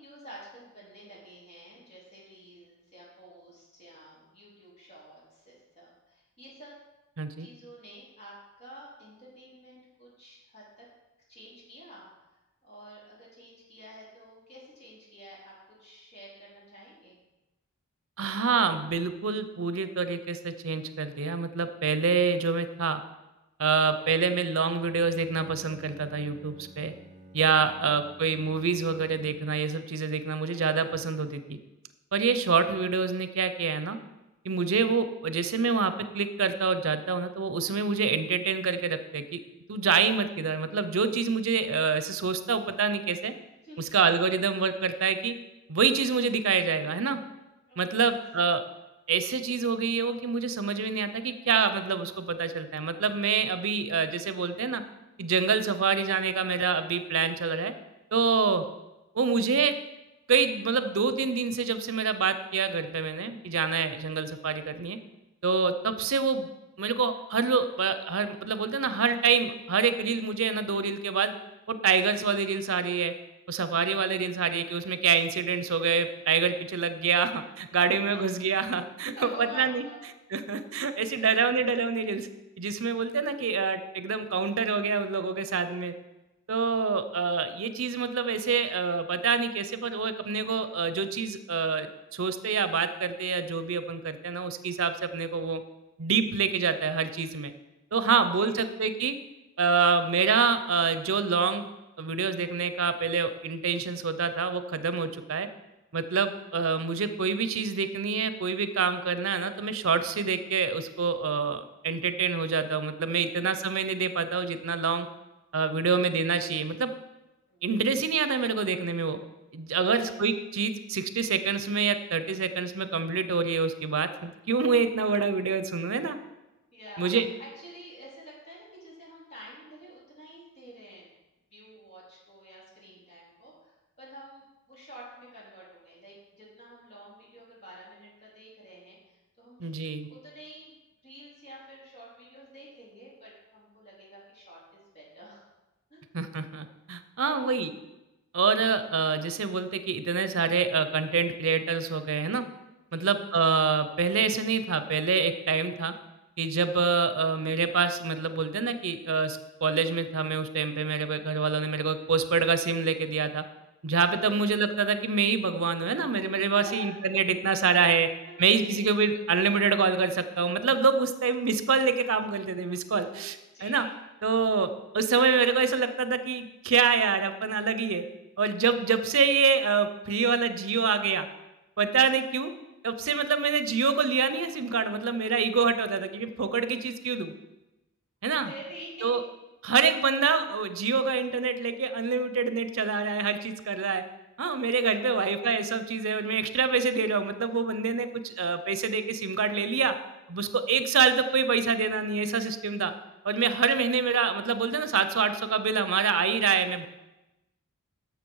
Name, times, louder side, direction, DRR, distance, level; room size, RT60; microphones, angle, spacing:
voice 1, 0.0-6.7 7.4-10.9 11.3-17.2 43.6-43.9 47.7-48.2 77.7-78.2 79.0-80.0 81.1-81.6 98.1-98.6 113.2-113.4 117.5-117.7 119.8-120.2 126.7-131.1 131.5-139.7 140.1-140.7 141.0-145.4 145.9-146.1 147.2-147.4 152.9-153.2 164.2-164.4 166.5-166.9 168.2-168.9 172.8-173.3 173.5-173.8 188.4-189.1 194.9-195.3, right 1 dB, 30° left, -5 dB, 3.8 m, -48 dB
voice 2, 7.2-7.5 18.2-23.0 23.6-26.9 27.3-31.6 32.1-34.0 34.4-39.4 39.7-43.3 43.8-45.3 45.7-47.2 47.8-48.6 49.1-54.8 55.2-57.7 58.1-58.6 59.1-59.7 60.3-65.0 65.4-66.5 66.8-71.3 71.7-73.1 73.5-79.8 80.3-82.3 82.6-85.9 86.5-95.6 96.0-97.5 97.9-99.2 99.6-101.7 102.0-105.5 105.9-115.1 115.5-116.9 117.6-119.2 119.5-126.2 127.0-127.3 139.6-140.1 146.1-147.7 148.3-152.4 152.9-155.9 156.4-163.4 163.8-168.1 168.4-173.3 173.6-173.9 174.2-178.0 178.4-181.3 181.8-182.5 182.8-187.3 188.2-188.5 189.0-189.2 189.6-194.0 194.4-199.9 200.3-202.9 203.2-206.9, right 5 dB, 80° right, 11 dB, 0.7 m, -26 dB
Bowed string instrument, 24.6-29.7, right 1 dB, 35° right, 0.9 m, -51 dB
11.5 x 7.0 x 4.7 m, 1.0 s
head